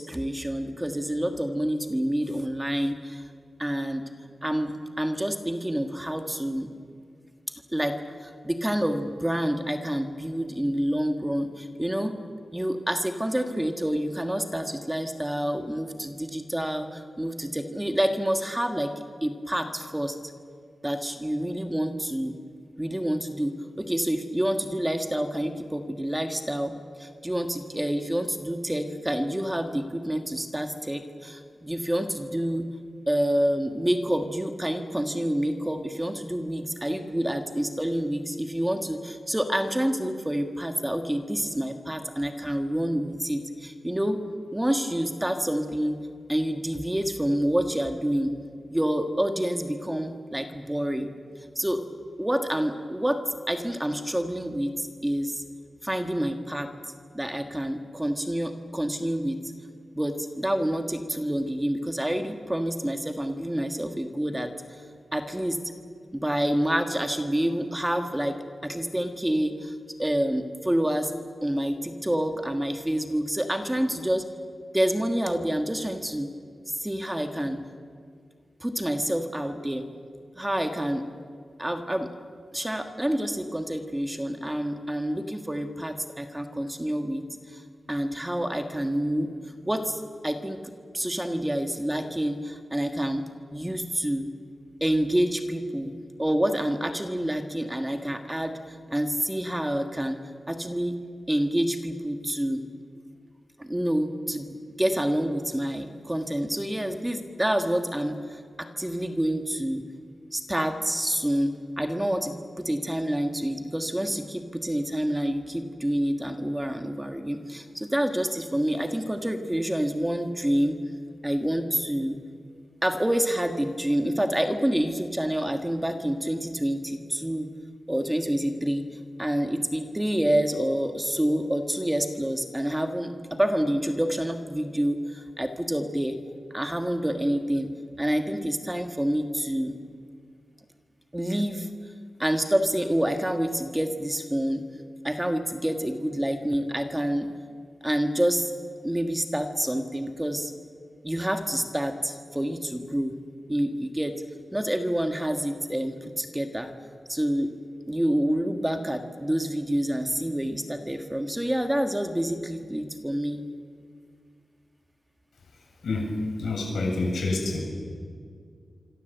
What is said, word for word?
creation, because there's a lot of money to be made online, and I'm I'm just thinking of how to, like, the kind of brand I can build in the long run. You know, you as a content creator, you cannot start with lifestyle, move to digital, move to tech. Like, you must have like a path first that you really want to really want to do. Okay, so if you want to do lifestyle, can you keep up with the lifestyle? Do you want to, uh, if you want to do tech, can you have the equipment to start tech? If you want to do um, makeup, do you, can you continue with makeup? If you want to do wigs, are you good at installing wigs? If you want to, so I'm trying to look for a path that, okay, this is my path and I can run with it. You know, once you start something and you deviate from what you are doing, your audience become like boring. So what I'm what I think I'm struggling with is finding my path that I can continue continue with, but that will not take too long again, because I already promised myself, I'm giving myself a goal that at least by March I should be able to have like at least ten K um, followers on my TikTok and my Facebook. So I'm trying to just, there's money out there, I'm just trying to see how I can put myself out there, how I can I've, I'm, shall, let me just say content creation. I'm, I'm looking for a path I can continue with, and how I can move, what I think social media is lacking and I can use to engage people, or what I'm actually lacking and I can add, and see how I can actually engage people to, you know, to get along with my content. So yes, this that's what I'm actively going to start soon. I do not want to put a timeline to it, because once you keep putting a timeline, you keep doing it and over and over again. So that's just it for me. I think content creation is one dream I want to, I've always had the dream. In fact, I opened a YouTube channel, I think back in twenty twenty-two or twenty twenty-three, and it's been three years or so, or two years plus, and I haven't, apart from the introduction video I put up there, I haven't done anything. And I think it's time for me to leave and stop saying, oh, I can't wait to get this phone, I can't wait to get a good lighting, I can, and just maybe start something, because you have to start for you to grow. You, you get, not everyone has it um, put together, so you will look back at those videos and see where you started from. So yeah, that's just basically it for me. Mm, that was quite interesting.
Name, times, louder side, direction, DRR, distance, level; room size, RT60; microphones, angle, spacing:
voice 1, 0.0-3.2 3.6-4.0 4.4-6.7 7.5-12.2 12.5-18.9 19.2-20.2 20.8-22.3 22.8-32.7 33.1-44.2 44.5-46.0 46.3-48.3 48.7-51.1 51.5-51.8 52.2-53.2 53.5-55.4 55.8-56.7 57.1-59.5 59.9-64.8 65.1-65.6 66.1-71.1 71.4-74.2 74.7-76.3 76.7-77.6 78.6-79.9 80.3-81.0 81.6-82.1 82.5-87.6 87.9-89.3 89.6-90.6 90.9-93.2 93.5-94.3 94.8-95.9 96.2-100.2 100.5-100.9 101.3-102.6 103.6-109.8 110.3-120.8 121.2-122.2 122.8-127.5 127.9-128.8 129.2-136.2 136.5-137.7 138.0-139.7 141.1-141.9 142.2-144.6 145.0-147.3 147.8-148.5 148.8-150.5 151.0-153.1 153.5-154.1 154.5-156.7 157.1-157.5 157.9-163.4, right 1 dB, 10° right, 6 dB, 1.5 m, -28 dB
voice 2, 165.8-167.6, left 2 dB, 85° left, 1 dB, 7.4 m, -28 dB
26.0 x 25.5 x 8.0 m, 2.2 s
wide cardioid pair, 175°, 0 cm